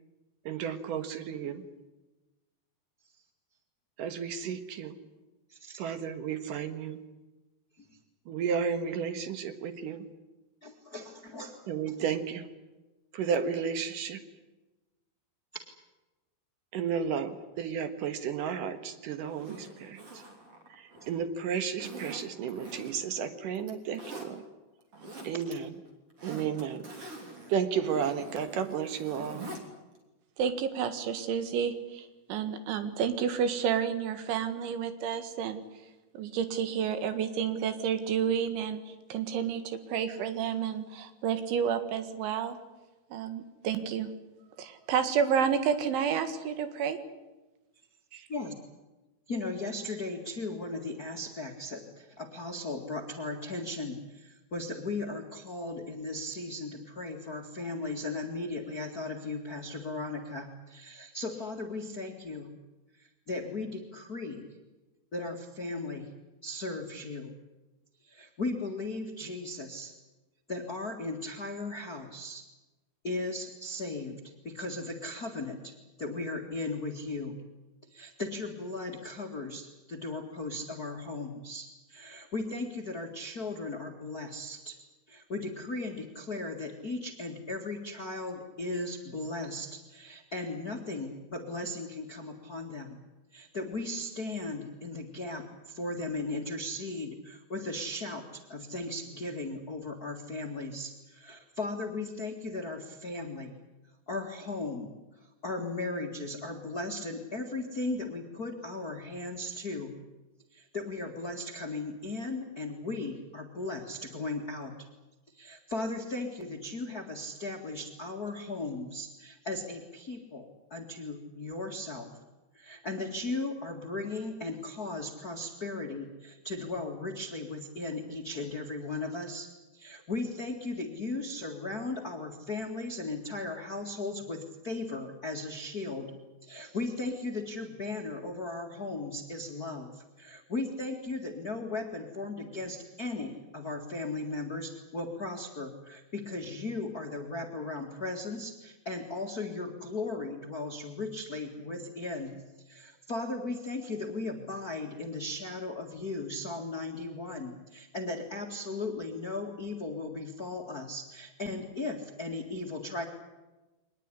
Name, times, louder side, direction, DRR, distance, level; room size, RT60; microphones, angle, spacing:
voice 1, 0.5-1.6 4.0-4.9 5.8-7.0 8.3-10.0 11.7-12.5 13.1-14.2 16.7-20.2 20.8-24.4 25.2-25.7 26.2-26.8 27.5-29.4, right 7 dB, 60° right, 10 dB, 2.5 m, -33 dB
voice 2, 5.5-5.8 7.8-7.9 10.6-11.9 15.5-15.6 21.0-21.1 25.3-25.4 48.3-48.5 49.3-62.5 63.0-64.6 65.1-66.1 66.4-67.3 68.0-69.9 70.5-72.4 73.0-75.7 76.0-77.3 77.9-84.8 85.1-93.0 93.3-103.6 104.1-104.9 105.2-110.0 110.5-114.7 115.3-122.1 122.5-129.5 129.7-136.1 136.4-152.3 152.6-163.0, left 2 dB, 45° left, 4 dB, 1.2 m, -37 dB
Zipper (clothing), 19.3-21.2 21.8-23.2 23.6-24.3 24.8-25.5 25.9-29.6 30.0-30.1, right 2 dB, 35° right, 3.8 m, -45 dB
voice 3, 30.4-35.6 36.1-42.6 43.1-44.1 44.6-47.0 48.1-48.3, right 7 dB, 90° right, 10 dB, 4.2 m, -30 dB
24.0 x 20.0 x 10.0 m, 1.1 s
omnidirectional pair, 5.2 m